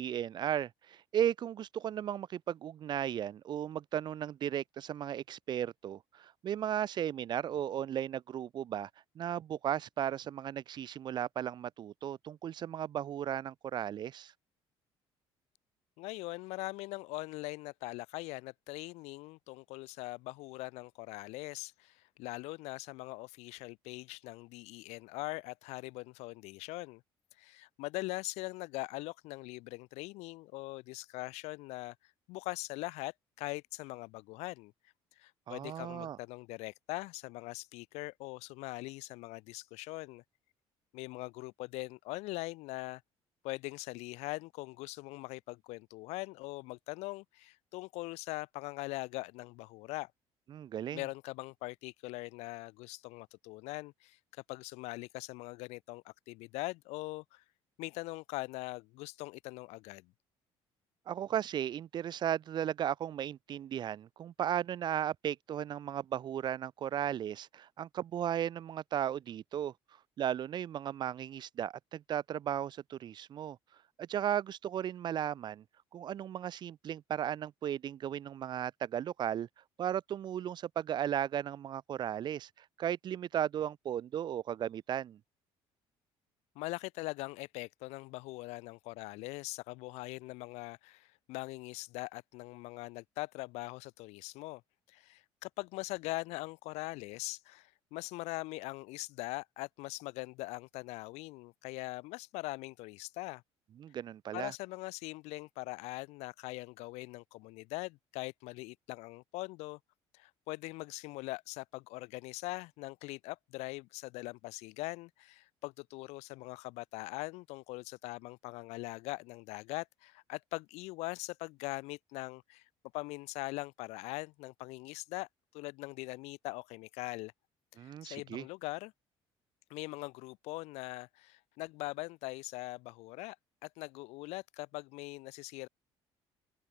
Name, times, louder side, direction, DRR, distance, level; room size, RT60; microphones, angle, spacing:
voice 1, 0.0-8.9 9.2-14.3 35.5-36.2 50.5-51.0 61.1-69.7 70.2-73.6 74.0-75.6 75.9-79.5 79.8-85.2 103.8-104.5 127.8-128.4, right 10 dB, 45° right, 0.5 m, -35 dB
voice 2, 16.0-27.0 27.4-32.0 32.3-34.7 35.2-40.2 40.9-43.0 43.4-50.1 50.9-57.4 57.8-60.1 86.6-94.6 94.9-103.4 104.3-109.8 110.1-122.6 122.9-125.3 125.5-127.3 127.8-128.9 129.7-133.4 133.6-135.7, left 22 dB, 85° left, 0.7 m, -42 dB
open air
cardioid pair, 120°, 11 cm